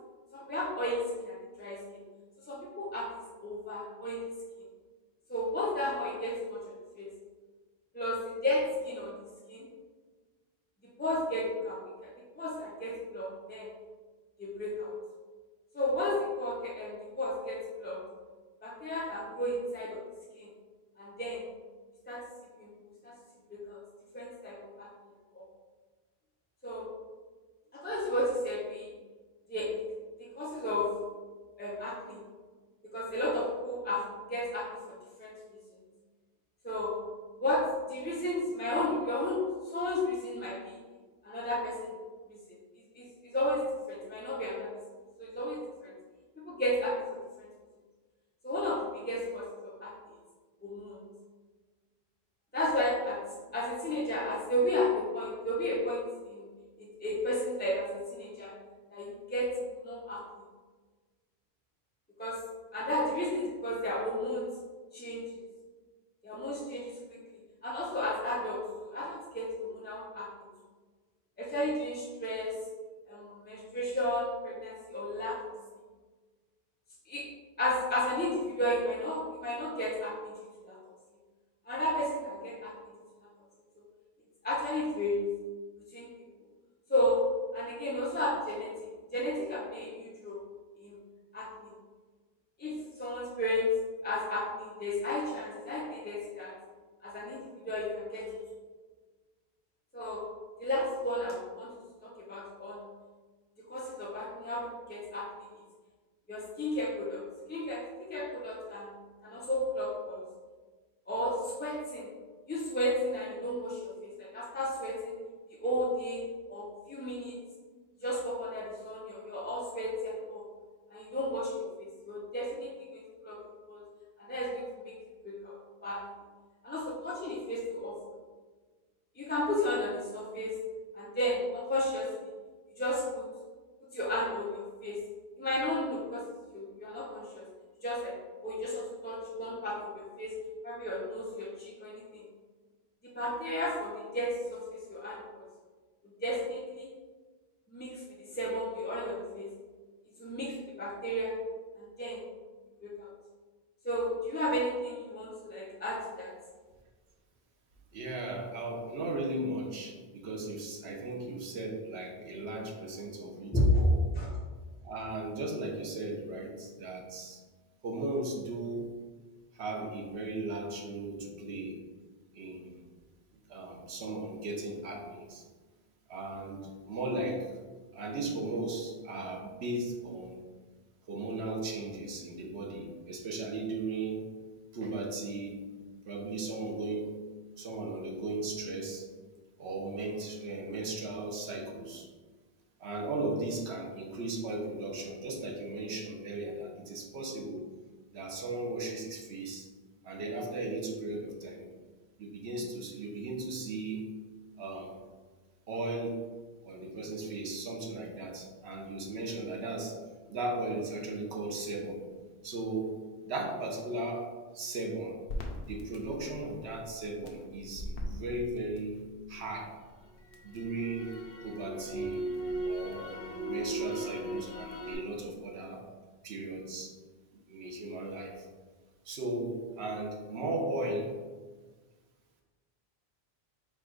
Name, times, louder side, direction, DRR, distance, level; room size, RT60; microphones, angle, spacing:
voice 1, 0.3-2.0 2.5-4.2 5.3-7.1 7.9-9.2 9.5-9.7 11.0-13.7 14.4-14.9 15.7-18.0 18.6-20.0 20.3-20.5 21.0-21.5 22.1-22.3 22.6-22.7 23.0-23.1 23.5-23.8 24.1-24.9 25.3-25.4 26.6-26.9 27.7-28.9 29.5-29.8 30.3-30.9 31.6-32.2 32.9-34.0 34.3-35.3 36.6-37.0 37.4-40.8 41.2-41.9 42.3-42.4 43.0-44.7 45.2-45.9 46.4-47.0 47.4-47.5 48.4-49.9 50.6-51.0 52.5-53.2 53.5-56.5 57.0-58.5 58.9-59.6 59.8-60.2 62.2-62.4 62.7-64.5 64.9-65.2 66.2-67.2 67.6-70.3 71.4-72.6 73.1-75.4 77.1-77.3 77.6-80.3 80.6-80.8 81.7-82.9 84.4-85.2 85.9-86.1 86.9-87.2 87.5-88.7 89.1-90.4 90.8-91.0 91.3-91.7 92.6-93.7 94.0-96.6 97.0-98.3 99.9-100.2 100.6-101.7 102.0-102.9 103.7-105.5 106.3-108.9 109.2-110.2 111.1-112.1 112.5-115.1 115.6-116.2 116.5-117.3 118.0-120.4 120.9-123.4 123.7-123.8 124.2-124.9 125.2-126.0 126.6-128.0 129.2-130.5 130.9-132.1 132.8-133.3 133.9-135.0 135.4-136.3 136.5-137.5 137.8-140.3 140.6-142.2 143.1-145.5 146.0-146.9 147.7-149.5 150.2-151.4 151.8-152.2 152.8-153.1 153.8-156.3 163.5-163.9 164.2-164.3, left 1 dB, 15° left, -6 dB, 0.4 m, -33 dB
voice 2, 157.9-164.0 164.8-167.4 167.8-168.9 169.5-171.8 172.3-172.8 173.3-175.4 176.1-177.5 177.9-180.4 181.1-184.2 184.7-185.6 186.0-187.2 187.5-189.1 189.6-192.1 192.8-197.7 198.1-199.7 200.0-201.7 202.2-204.1 204.6-205.0 205.7-206.2 206.6-209.9 210.3-212.0 212.4-215.2 215.7-219.7 220.4-221.2 221.4-222.2 222.6-223.1 223.4-225.8 226.2-226.9 227.3-228.5 229.0-231.2, right 2 dB, 80° right, 1 dB, 1.0 m, -37 dB
Crackle, 215.3-219.4 219.8-224.9, right 1 dB, 65° left, 0.9 m, -38 dB
4.4 x 2.4 x 4.4 m, 1.4 s
omnidirectional pair, 1.1 m